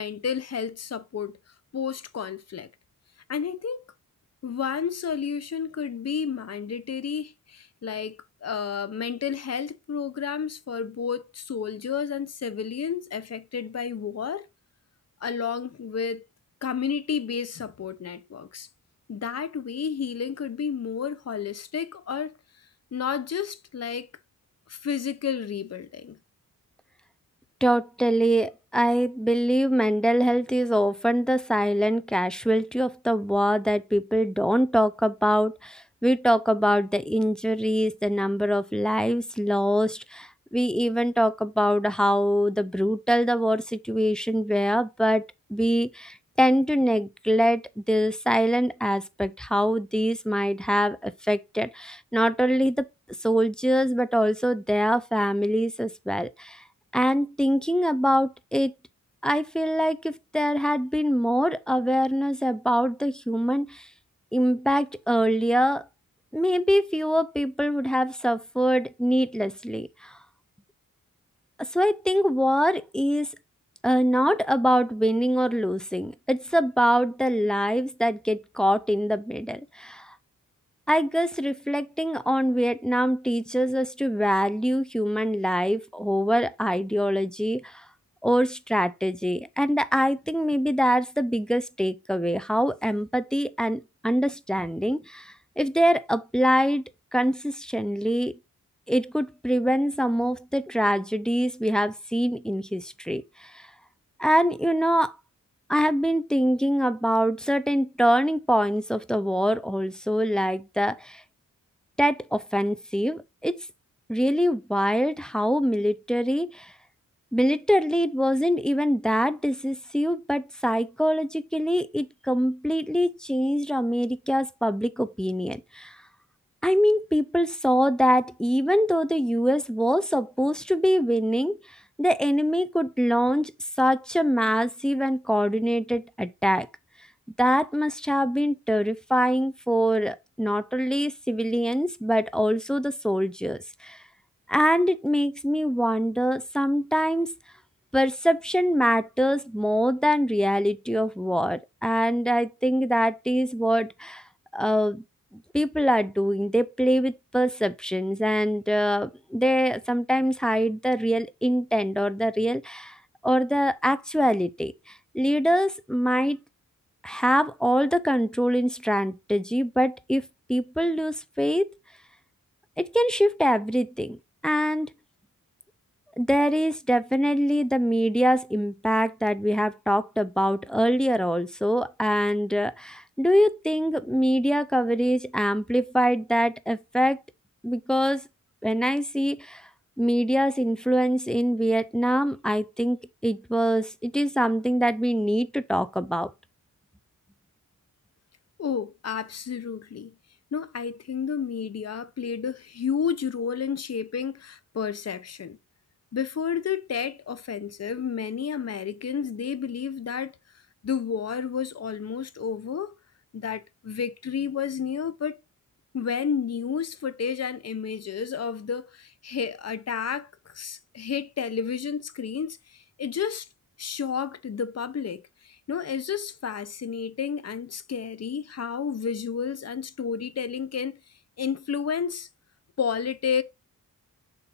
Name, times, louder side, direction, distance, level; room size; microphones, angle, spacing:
voice 1, 0.0-1.4 1.7-2.7 3.3-3.8 4.4-14.5 15.2-16.3 16.6-18.7 19.1-22.4 22.9-24.1 24.7-26.2 198.6-200.2 200.5-205.6 206.1-210.3 210.8-213.0 213.3-215.4 215.9-223.5 223.8-231.0 231.4-232.3 232.8-233.4, left 7 dB, 50° left, 0.7 m, -31 dB
voice 2, 27.6-45.2 45.5-52.9 53.2-56.6 56.9-58.7 59.2-63.9 64.3-65.8 66.3-70.1 71.6-73.3 73.8-80.1 80.9-87.8 88.2-96.8 97.1-98.4 98.9-103.6 104.2-105.2 105.7-111.2 112.0-113.6 114.1-116.7 117.3-126.0 126.6-131.6 132.0-133.5 133.8-136.7 137.4-144.0 144.5-147.3 147.9-154.2 154.5-155.0 155.5-162.9 163.2-164.7 165.1-166.4 167.0-170.2 170.5-171.7 172.8-174.2 174.4-174.9 176.2-187.2 187.6-188.2 188.6-189.6 190.0-193.0 193.2-196.3, equal, ahead, 0.5 m, -24 dB
6.9 x 2.6 x 5.5 m
wide cardioid pair, 90°, 34 cm